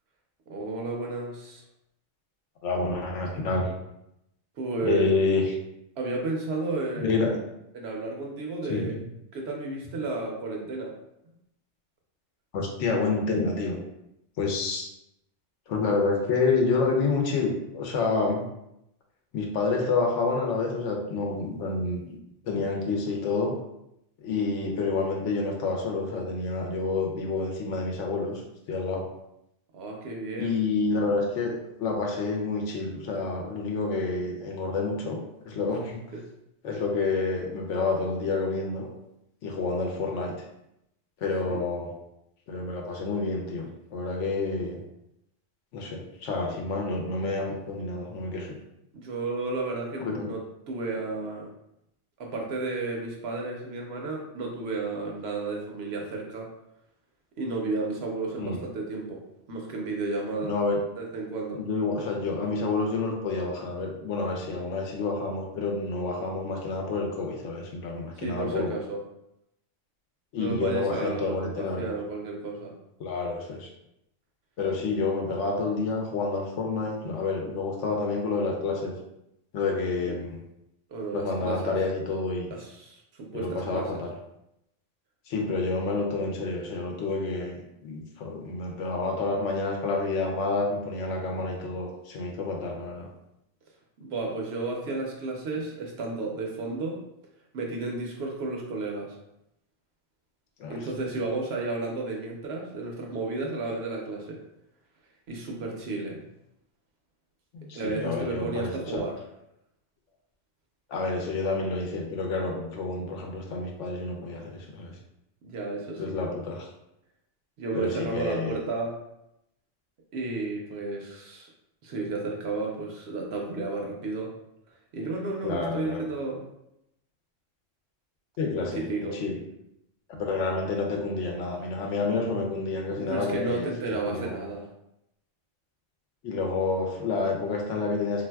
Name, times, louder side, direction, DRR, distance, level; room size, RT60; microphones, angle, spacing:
voice 1, 0.5-1.6 4.6-5.1 6.0-7.2 7.7-8.9 9.3-10.9 29.7-30.6 41.4-41.6 48.9-50.4 50.7-51.5 52.2-56.5 57.4-59.2 59.5-60.5 61.0-61.6 68.2-69.0 70.4-72.7 80.0-80.2 80.9-81.7 82.6-84.0 94.0-97.0 97.5-99.2 100.7-104.4 105.3-106.2 107.7-109.1 115.4-116.0 117.6-119.0 120.1-121.5 121.8-124.3 124.9-126.5 128.6-129.2 132.9-134.7, right 3 dB, 65° right, 0 dB, 0.7 m, -32 dB
voice 2, 2.6-3.7 4.8-5.5 7.0-7.3 8.7-9.0 12.5-13.8 14.4-14.9 15.7-18.4 19.3-22.2 22.4-23.6 24.2-28.4 28.7-29.1 30.4-35.2 35.5-36.0 36.6-38.9 39.4-40.3 41.2-41.9 42.5-44.8 45.7-48.6 50.0-50.3 58.4-58.6 60.4-60.8 61.5-68.7 70.3-72.0 73.0-73.7 74.6-79.0 79.5-80.4 81.1-82.5 83.3-84.1 85.3-93.1 100.6-100.8 107.5-109.0 110.9-114.9 116.0-116.7 117.7-118.6 125.4-126.1 128.4-128.9 129.1-129.4 130.1-133.7 134.0-134.4 136.2-138.3, left 3 dB, 75° left, 1 dB, 0.9 m, -29 dB
3.4 x 2.6 x 2.2 m, 0.83 s
omnidirectional pair, 1.3 m